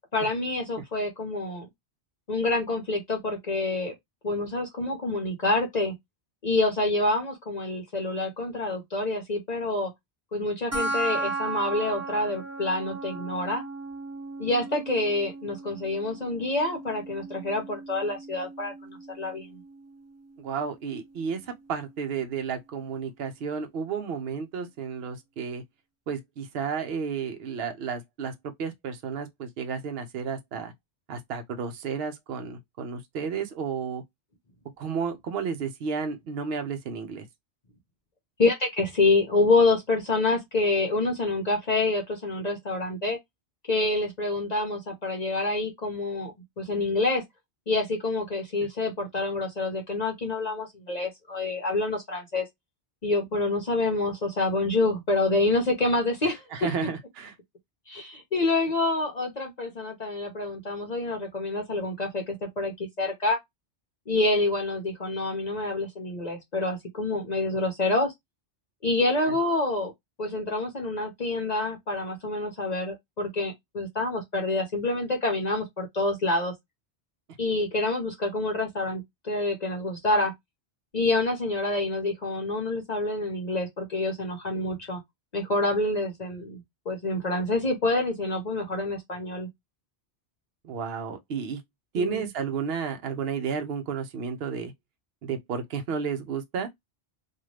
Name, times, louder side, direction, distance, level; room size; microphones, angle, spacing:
voice 1, 0.1-1.7 2.3-3.9 4.2-5.9 6.4-9.9 10.3-13.6 14.4-19.5 38.4-43.2 43.7-47.2 47.7-52.4 53.0-56.5 57.9-63.4 64.1-68.1 68.8-69.9 70.2-76.5 77.4-80.3 80.9-85.0 85.3-86.6 86.9-89.5 92.0-92.3, left 2 dB, 45° left, 0.7 m, -27 dB
sound 1, 10.7-21.7, right 3 dB, 20° right, 0.5 m, -36 dB
voice 2, 20.4-25.6 26.1-30.7 31.1-34.0 34.8-37.3 48.6-48.7 56.5-57.3 69.3-69.4 90.6-91.6 91.9-94.7 95.2-96.7, right 6 dB, 65° right, 0.8 m, -32 dB
2.6 x 2.4 x 3.0 m
omnidirectional pair, 1.2 m